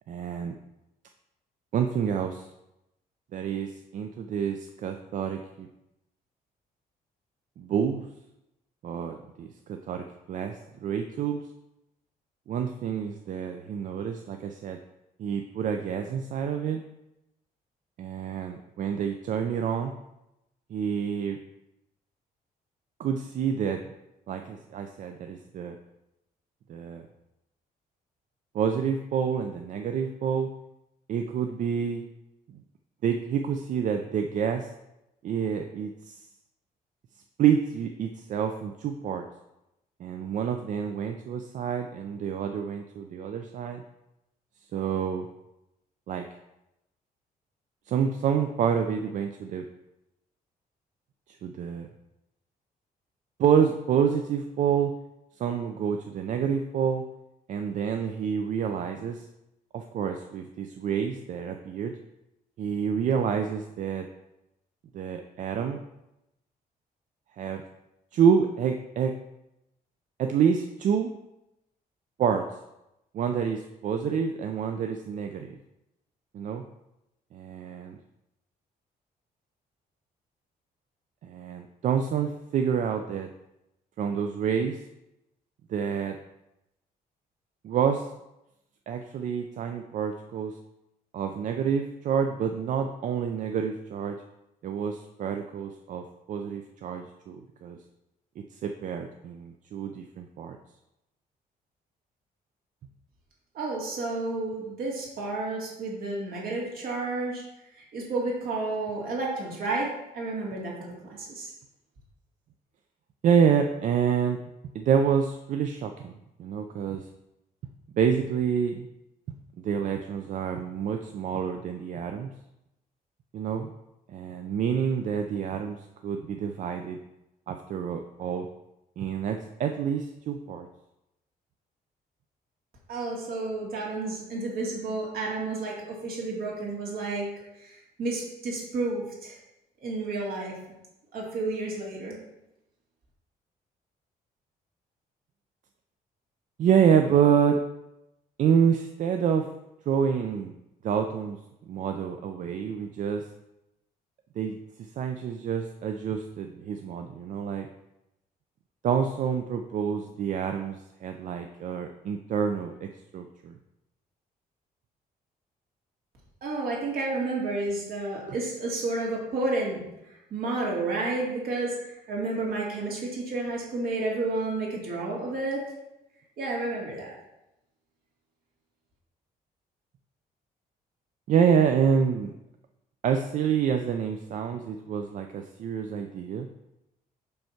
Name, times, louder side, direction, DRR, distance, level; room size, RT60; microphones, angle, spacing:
voice 1, 0.1-0.5 1.7-2.5 3.3-5.7 7.6-8.1 8.8-9.5 9.9-11.5 12.5-14.8 15.2-16.8 18.0-19.9 20.7-21.4 23.0-23.8 24.3-25.8 26.7-27.1 28.5-30.5 31.1-32.0 32.5-32.6 33.0-34.7 35.2-36.2 37.4-39.3 40.0-43.8 44.7-45.3 46.1-46.3 47.9-49.6 51.4-51.9 53.4-54.9 55.4-57.0 57.5-59.2 59.7-62.0 62.6-64.1 64.9-65.8 67.4-67.6 68.1-69.1 70.2-71.1 72.2-72.5 73.1-75.6 76.3-76.6 77.3-78.0 81.2-83.3 84.0-84.8 85.7-86.2 87.6-88.1 88.9-90.5 91.1-94.2 94.6-96.0 96.3-97.8 98.4-100.6 113.2-114.4 114.7-116.1 116.4-117.0 117.9-118.9 119.3-122.3 123.3-123.7 124.1-127.0 127.5-128.5 129.0-130.7 146.6-147.6 148.4-149.5 149.9-150.6 150.8-151.4 151.7-153.3 154.4-157.7 158.8-163.5 168.3-168.4 181.3-182.3 183.0-186.5, right 7 dB, 50° right, 5 dB, 0.4 m, -27 dB
voice 2, 103.5-107.4 107.7-111.5 132.9-137.3 137.6-139.4 139.8-140.6 141.1-142.2 166.4-175.7 176.4-177.2, right 2 dB, 70° right, -3 dB, 2.2 m, -31 dB
5.3 x 4.5 x 5.7 m, 0.90 s
cardioid pair, 160°, 16 cm